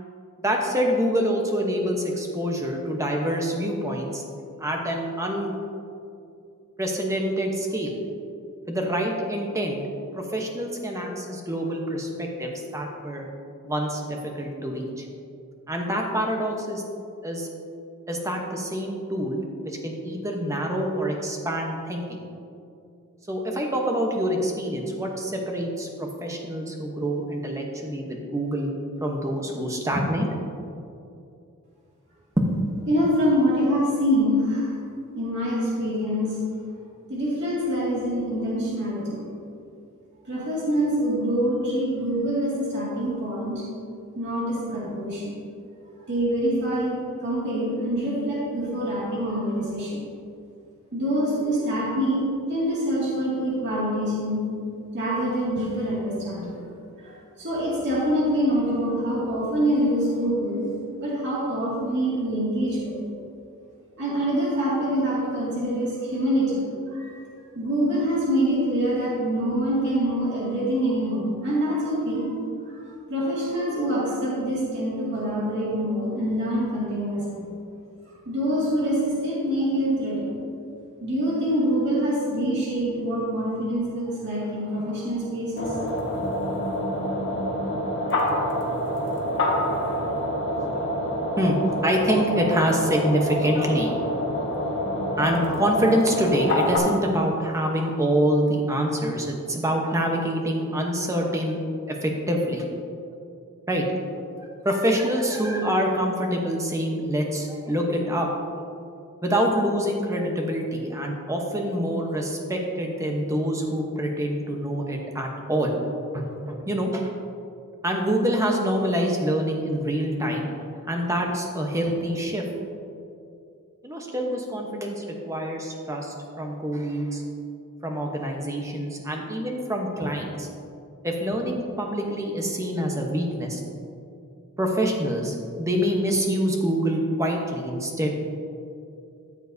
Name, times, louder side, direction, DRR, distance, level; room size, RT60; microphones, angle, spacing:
voice 1, 0.4-4.2 4.6-5.5 6.8-8.0 8.7-9.8 10.2-13.3 13.6-15.0 15.7-16.8 17.2-17.5 18.1-22.2 23.3-28.7 29.0-30.3 32.4-32.6 90.5-90.9 91.4-93.9 94.6-94.8 95.2-101.6 102.0-102.7 103.7-103.8 104.6-108.6 109.2-115.7 116.1-117.1 117.8-122.4 123.8-127.2 127.8-130.5 131.0-133.6 134.6-138.1, equal, 15° right, 1 dB, 1.0 m, -26 dB
voice 2, 32.9-34.7 35.1-36.4 37.1-39.3 40.2-43.7 44.1-45.4 46.1-50.1 50.9-52.2 52.5-54.4 54.9-56.6 57.0-60.7 61.0-63.1 64.0-66.6 66.9-67.1 67.5-72.3 73.1-77.5 78.3-80.4 81.0-85.7, equal, 50° right, -7 dB, 2.3 m, -25 dB
sound 1, 85.6-96.8, left 1 dB, 55° left, 1.6 m, -27 dB
13.5 x 7.3 x 2.7 m, 2.5 s
head